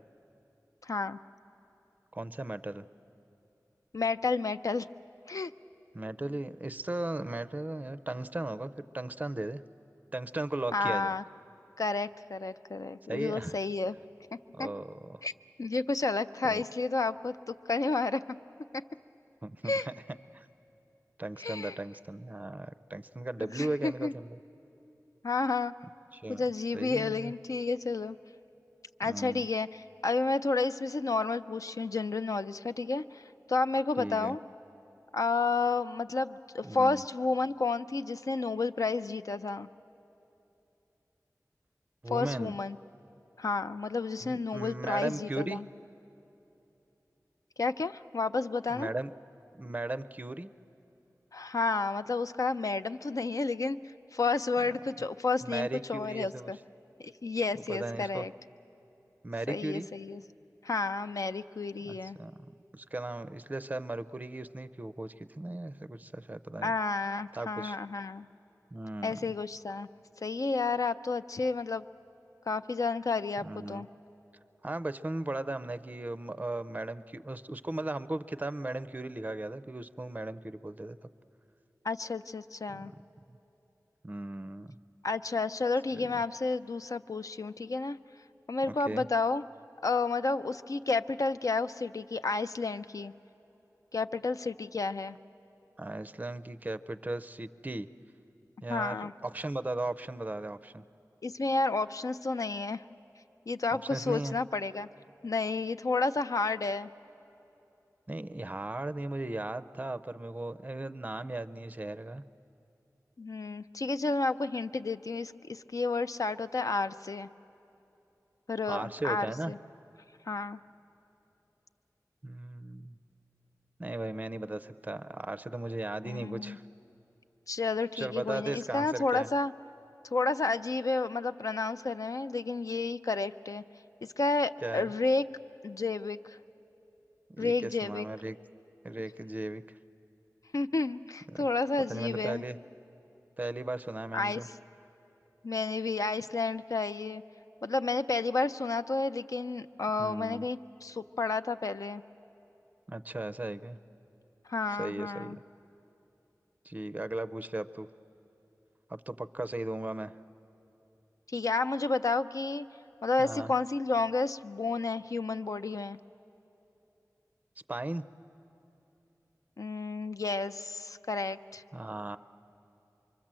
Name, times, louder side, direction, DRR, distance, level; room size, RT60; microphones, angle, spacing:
voice 1, 0.8-1.2 3.9-4.9 5.3-5.5 10.7-11.2 11.8-13.9 14.6-14.7 15.2-15.3 15.6-18.2 19.6-19.9 21.4-21.8 23.5-24.1 25.2-25.7 26.3-28.2 29.0-34.4 35.1-39.7 42.1-42.8 43.4-45.7 47.6-48.9 51.3-53.8 54.1-56.6 57.0-58.3 59.5-60.2 60.6-62.2 66.6-68.3 69.0-69.9 70.2-71.8 72.5-73.9 81.8-82.9 85.0-88.0 88.5-89.4 89.8-93.1 93.9-95.2 98.7-99.1 101.2-102.8 103.5-104.9 105.2-106.9 113.2-117.3 118.5-119.6 120.3-120.6 126.0-126.6 127.5-129.5 130.1-133.6 134.2-135.2 135.6-136.4 137.4-138.0 140.5-142.4 144.1-144.4 145.4-147.2 147.6-152.0 154.5-155.4 161.3-162.6 163.0-166.0 169.6-171.6, left 3 dB, 60° left, 10 dB, 0.5 m, -31 dB
voice 2, 2.1-2.9 5.9-9.6 10.1-11.2 13.1-13.6 14.6-15.2 16.4-16.6 19.4-19.9 20.3-20.5 21.2-24.4 26.1-26.4 26.7-27.3 29.1-29.5 34.0-34.4 36.6-37.0 42.0-42.5 44.2-45.6 48.7-49.1 49.6-50.5 54.6-54.7 55.4-56.5 57.7-58.2 59.2-59.9 61.8-66.7 67.3-67.8 68.7-69.1 73.4-73.8 74.6-81.1 82.7-82.8 83.3-83.4 84.0-84.8 85.9-86.1 88.7-89.1 95.8-97.9 98.6-100.9 103.9-104.4 108.1-112.2 118.7-119.5 122.2-123.0 123.8-126.6 127.9-129.3 134.6-134.9 137.3-138.4 138.8-139.6 141.4-141.5 141.9-142.6 143.4-144.5 150.0-150.5 152.9-153.8 154.8-155.3 156.6-157.9 158.9-160.2 163.2-163.5 167.7-168.0 171.7-172.2, right 2 dB, 25° right, 12 dB, 0.5 m, -37 dB
24.5 x 24.0 x 7.5 m, 3.0 s
wide cardioid pair, 65°, 6 cm